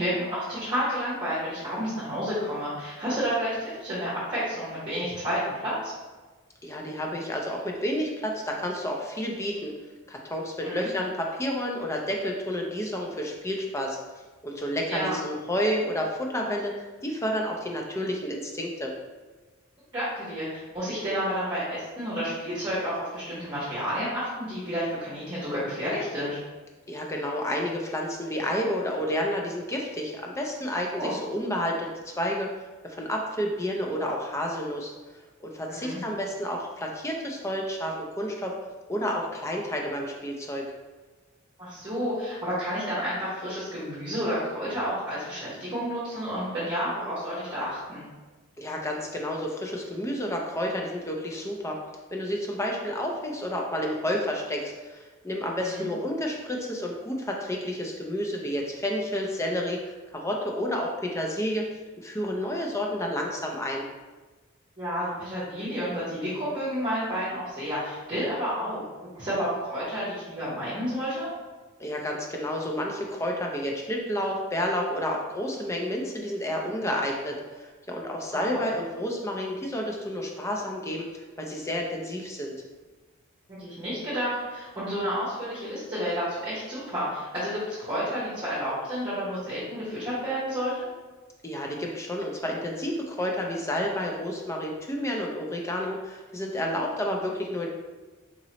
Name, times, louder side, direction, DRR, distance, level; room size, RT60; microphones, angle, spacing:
voice 1, 0.0-5.9 10.6-10.9 14.9-15.2 19.9-26.4 30.9-31.1 35.7-36.0 41.6-48.0 55.6-55.8 64.8-68.8 69.1-71.3 78.3-78.6 83.6-90.9, equal, 20° right, -12 dB, 1.2 m, -30 dB
voice 2, 6.6-9.7 10.1-14.0 14.4-16.8 17.0-18.9 26.9-32.5 32.8-34.9 35.4-38.5 38.9-40.6 48.6-51.8 52.1-61.7 62.0-63.9 71.8-81.1 81.4-82.5 91.4-97.7, equal, 15° left, 0 dB, 0.4 m, -30 dB
4.0 x 2.9 x 2.9 m, 1.3 s
head